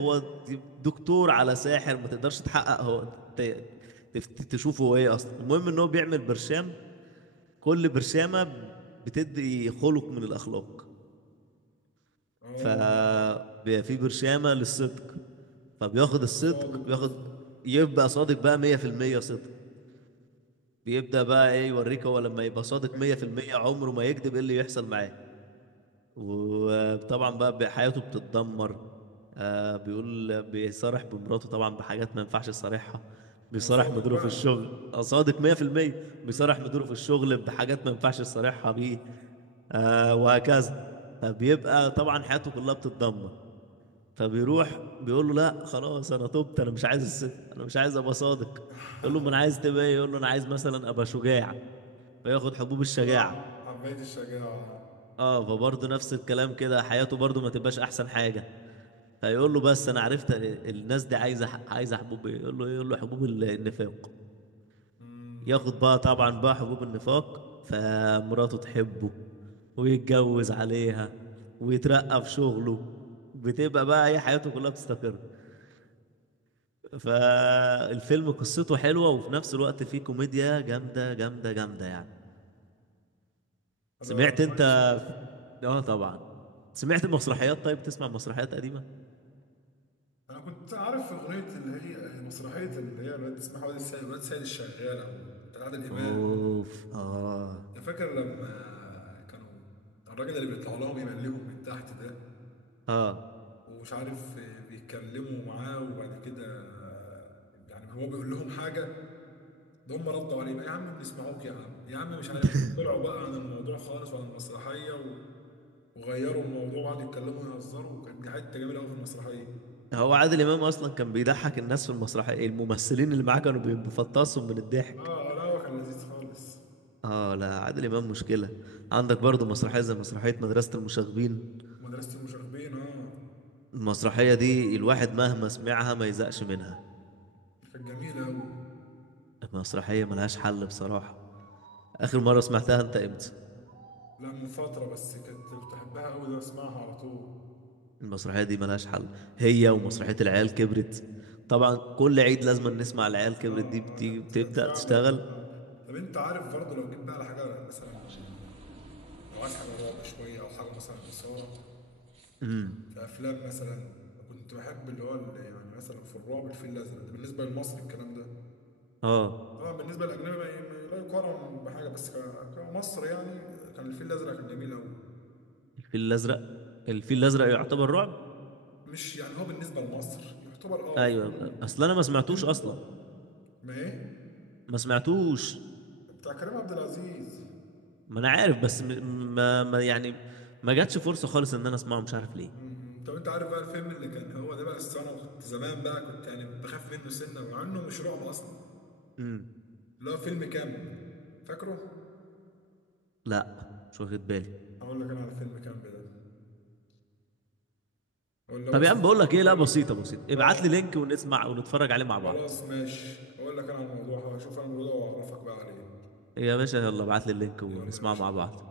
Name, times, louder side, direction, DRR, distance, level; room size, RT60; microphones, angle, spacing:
voice 1, 0.0-3.1 3.4-3.6 4.1-4.3 4.5-6.7 7.6-8.7 9.1-10.6 12.6-14.9 15.8-16.6 16.9-17.1 17.6-19.4 20.9-25.1 26.2-28.8 29.4-32.9 33.5-34.7 34.9-35.9 36.2-39.0 39.7-40.7 41.2-43.3 44.2-48.5 49.0-51.5 52.2-53.3 55.2-58.4 59.2-63.9 65.5-67.2 67.7-69.1 69.8-71.1 71.6-72.8 73.3-75.2 76.9-82.0 84.1-85.0 85.6-86.2 86.8-88.8 95.9-96.7 96.9-97.6 102.9-103.2 112.4-112.7 119.9-124.9 127.0-128.5 128.9-131.4 133.7-136.8 139.5-141.1 142.0-143.3 148.0-149.1 149.4-150.8 151.5-155.2 162.4-162.7 169.0-169.3 175.9-176.4 176.9-178.1 181.0-182.8 184.7-185.6 188.1-190.2 190.6-192.5 199.2-199.4 203.3-203.4 204.0-204.5 208.7-210.0 210.3-212.3 216.4-218.5, right 4 dB, 85° right, 16 dB, 0.7 m, -26 dB
voice 2, 12.4-13.0 16.5-17.1 22.9-23.3 33.6-34.4 36.3-36.6 48.7-49.4 53.0-53.3 53.7-54.8 65.0-65.6 84.0-84.9 90.3-95.3 95.5-96.3 97.7-99.6 100.1-102.2 103.7-109.0 109.9-115.2 116.0-119.5 125.0-126.6 131.8-133.2 137.6-138.5 144.2-147.3 153.5-155.4 155.9-158.5 159.3-161.5 163.0-164.0 164.3-168.3 169.6-175.0 178.9-181.6 182.3-182.8 183.6-184.0 186.1-187.4 192.4-198.6 200.0-200.9 201.5-201.9 204.8-206.1 208.5-208.9 209.4-209.7 210.3-210.7 212.2-215.9 217.7-218.2, left 1 dB, 75° left, 5 dB, 2.1 m, -37 dB
sound 1, 134.3-135.2 136.1-137.1 137.8-138.7 139.6-140.4 141.3-142.0 143.6-144.4 145.3-146.1, right 4 dB, 55° right, 1.7 m, -51 dB
sound 2, 157.8-163.3, right 2 dB, 35° right, 2.6 m, -50 dB
26.5 x 21.5 x 8.8 m, 2.4 s
head